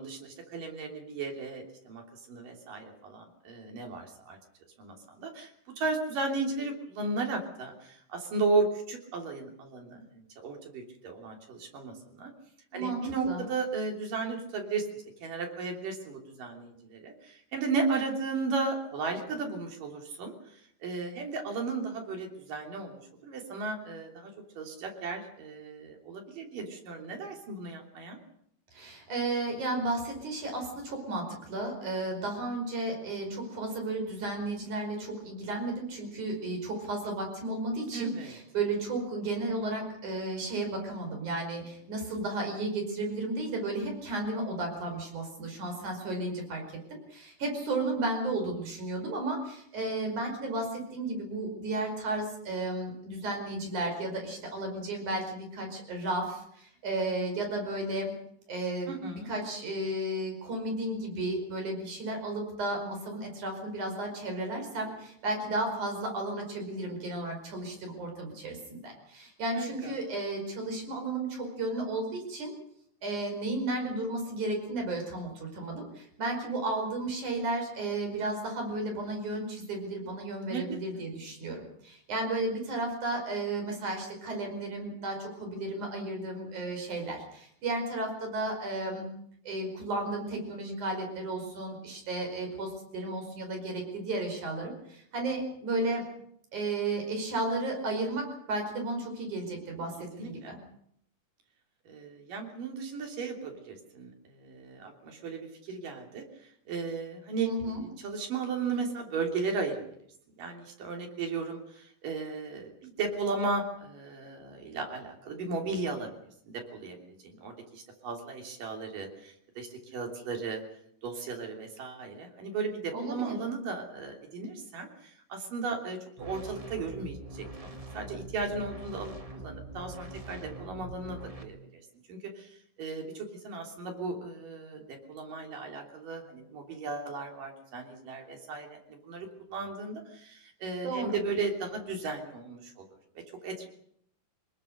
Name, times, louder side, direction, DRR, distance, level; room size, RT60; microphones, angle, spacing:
voice 1, 0.0-2.0 2.3-4.4 4.8-5.5 5.8-12.3 12.7-14.8 15.2-24.3 24.6-28.2 37.9-38.4 58.9-59.3 69.5-69.9 80.5-80.7 81.0-81.1 100.2-100.5 101.9-106.2 106.7-109.8 110.4-116.1 116.4-120.6 121.0-131.6 132.1-142.9 143.4-143.7, right 4 dB, 80° right, 2 dB, 4.9 m, -35 dB
voice 2, 12.7-13.4 28.7-46.6 46.9-58.1 58.5-72.5 73.0-89.1 89.4-96.0 96.5-100.6 107.4-107.8 122.9-123.4 140.8-141.2, right 2 dB, 65° right, 3 dB, 6.5 m, -33 dB
sound 1, 126.2-131.4, right 2 dB, 40° right, 0.4 m, -43 dB
24.5 x 20.5 x 6.6 m, 0.69 s
omnidirectional pair, 3.8 m